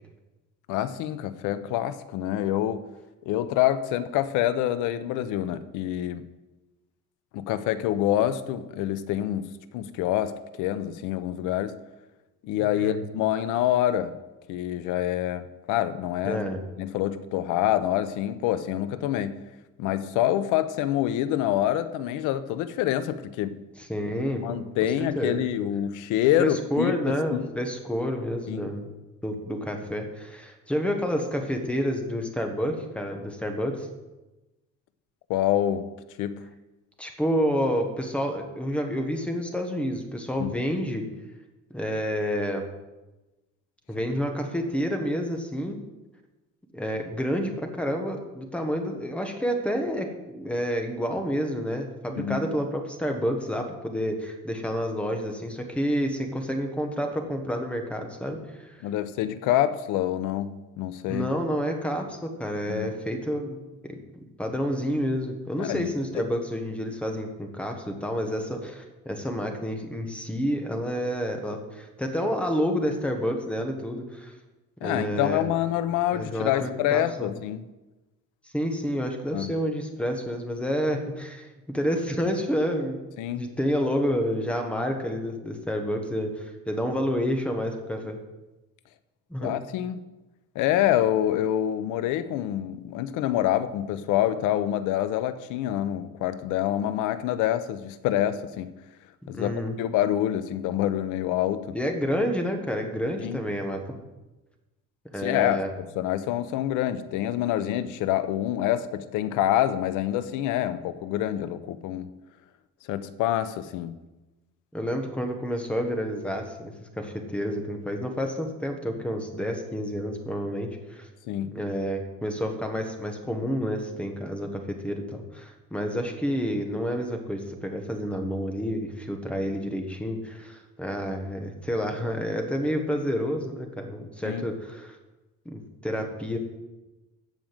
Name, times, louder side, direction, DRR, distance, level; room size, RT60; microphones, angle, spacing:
voice 1, 0.7-2.9 3.3-6.2 7.3-11.8 12.4-14.1 14.5-16.4 16.8-19.5 19.8-23.6 24.4-26.9 27.3-27.5 28.5-28.7 35.3-35.9 36.2-36.5 40.4-40.6 52.2-52.5 58.8-61.3 62.7-62.9 65.6-65.9 74.8-77.7 79.3-79.5 83.2-83.6 89.4-90.0 90.5-98.7 99.3-99.5 99.8-101.8 103.2-103.4 105.2-112.1 112.9-114.0 121.3-121.6 134.2-134.4, left 12 dB, 85° left, 13 dB, 0.8 m, -26 dB
voice 2, 16.2-16.6 23.8-24.4 25.0-25.5 26.4-28.9 29.2-33.9 37.0-41.1 41.7-42.7 43.9-45.8 46.7-58.8 61.1-63.6 63.8-63.9 64.4-74.3 74.8-75.4 76.1-77.3 78.5-83.0 83.4-88.2 89.3-89.5 99.2-99.7 101.7-104.0 105.1-105.7 114.7-121.1 121.4-135.0 135.4-136.4, equal, 5° left, 4 dB, 1.4 m, -29 dB
15.0 x 5.1 x 7.7 m, 1.1 s
cardioid pair, 165°, 30 cm